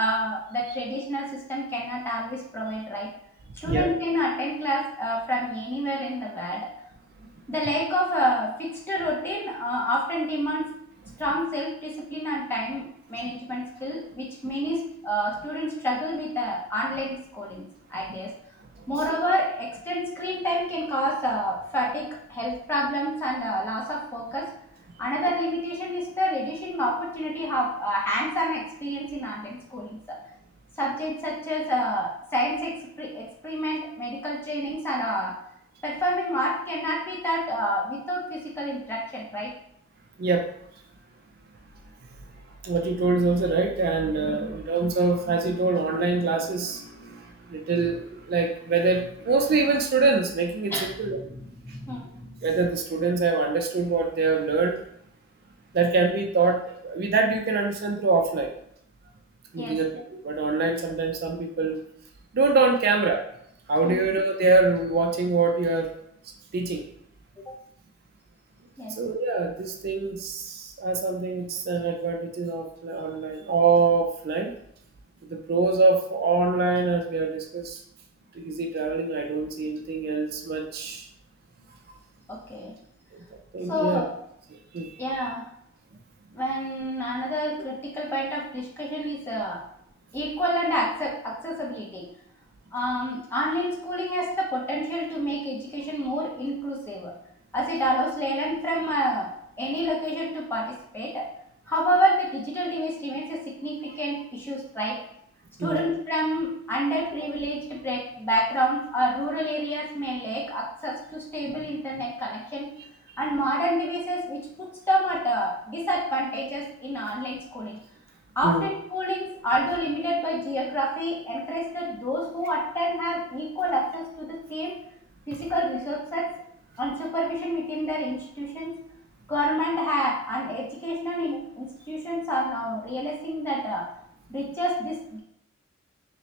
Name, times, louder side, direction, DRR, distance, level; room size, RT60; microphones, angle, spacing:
voice 1, 0.0-3.1 3.6-6.7 7.5-10.7 11.2-18.3 18.9-24.5 25.0-30.2 30.8-35.3 35.8-39.5 44.2-44.5 50.7-52.4 59.6-59.8 63.8-64.0 68.8-69.0 82.3-82.7 83.7-84.1 85.0-85.5 86.3-89.6 90.1-92.1 92.7-97.1 97.5-99.3 99.6-101.3 101.7-105.0 105.6-112.7 113.2-117.8 118.4-124.8 125.3-126.3 126.8-128.7 129.3-133.9 134.3-135.2, equal, 10° left, -4 dB, 0.8 m, -28 dB
voice 2, 42.6-51.2 52.4-54.8 55.7-58.5 59.5-61.8 62.3-63.2 63.7-65.9 66.5-66.9 69.0-74.5 75.3-77.8 78.3-81.0 83.5-84.0 84.7-84.9 105.6-105.8 118.4-118.6, right 3 dB, 55° right, 3 dB, 0.4 m, -24 dB
3.1 x 3.0 x 2.9 m, 0.71 s
head